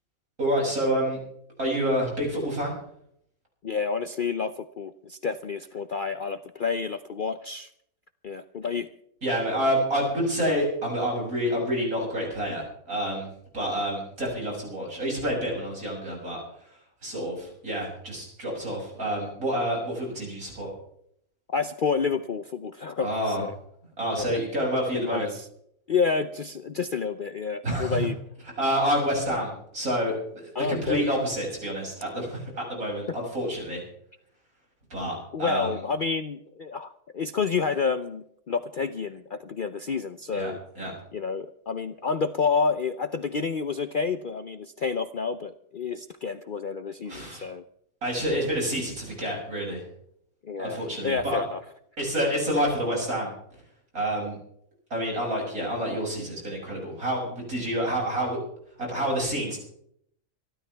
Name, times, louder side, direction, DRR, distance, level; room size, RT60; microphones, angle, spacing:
voice 1, 0.4-1.2 1.6-2.7 9.2-13.3 13.5-16.4 17.0-20.7 23.0-23.4 24.0-25.3 27.6-28.1 28.6-33.8 34.9-35.8 40.3-40.9 47.1-47.4 48.0-49.8 50.6-51.4 52.0-53.3 53.9-54.4 54.9-58.4 58.8-59.6, equal, 75° right, -2 dB, 7.2 m, -28 dB
voice 2, 3.6-7.7 8.2-8.9 21.5-23.5 24.1-24.4 24.9-25.5 25.9-28.2 30.5-31.0 33.1-33.2 35.3-40.6 41.1-47.6 50.4-51.6, left 5 dB, 55° left, 10 dB, 0.6 m, -29 dB
26.0 x 12.5 x 3.4 m, 0.70 s
omnidirectional pair, 1.5 m